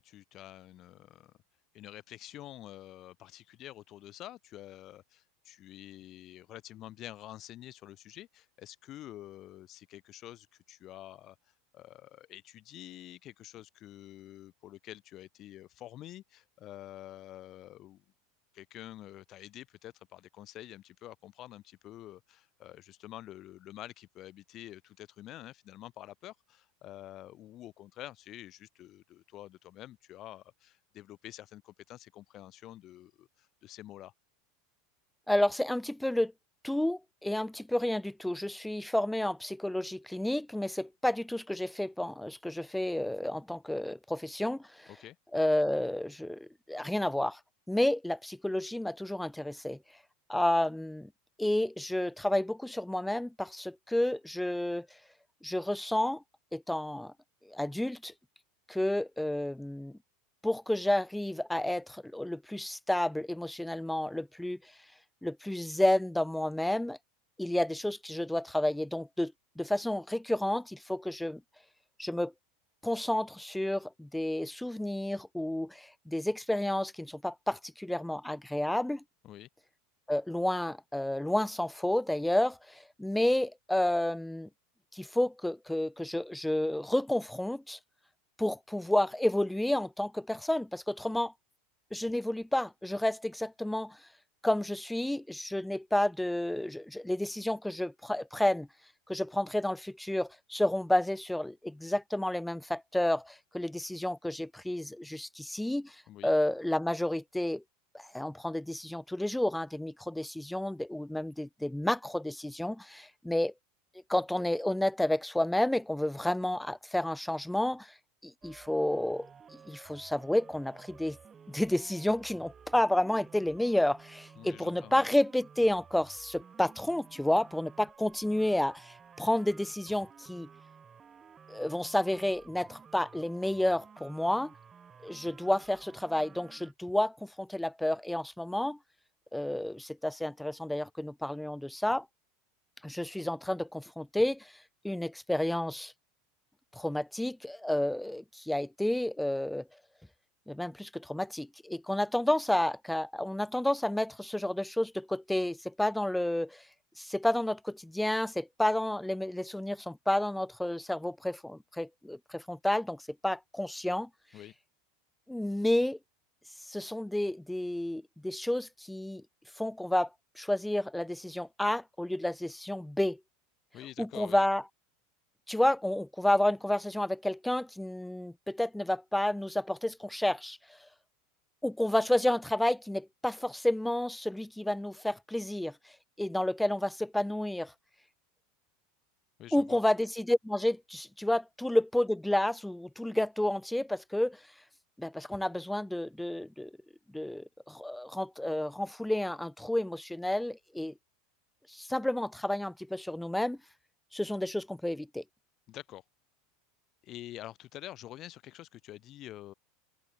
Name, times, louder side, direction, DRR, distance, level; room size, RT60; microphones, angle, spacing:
voice 1, 0.0-1.3 1.7-11.4 11.7-18.0 18.5-34.1 45.0-45.2 79.2-79.5 106.1-106.3 124.4-125.0 164.3-164.5 173.7-174.4 189.4-189.8 205.7-206.0 207.0-209.5, left 14 dB, 45° left, 0.9 m, -48 dB
voice 2, 35.3-36.3 36.6-44.9 45.3-47.4 47.7-49.8 50.3-51.1 51.4-54.9 55.4-56.2 56.5-57.1 57.5-58.1 58.7-60.0 60.4-64.6 65.2-67.0 67.4-71.4 72.0-72.3 72.8-79.0 80.1-84.5 84.9-87.8 88.4-91.3 91.9-94.0 94.4-98.7 99.1-106.0 106.2-107.6 107.9-113.5 114.1-117.9 118.2-119.3 119.7-121.2 121.5-130.5 131.5-134.5 135.0-138.8 139.3-142.1 142.8-144.5 144.8-145.9 146.7-149.6 150.5-156.6 157.0-164.1 165.3-166.0 166.7-169.2 169.6-170.1 170.4-173.2 174.0-174.6 175.5-180.6 181.6-185.7 186.2-187.7 189.5-194.4 195.0-196.7 197.1-200.9 201.7-203.6 204.1-205.2, left 1 dB, 5° left, 0.4 m, -30 dB
sound 1, 118.4-136.7, right 7 dB, 25° right, 2.8 m, -54 dB
open air
hypercardioid pair, 85°, 0 cm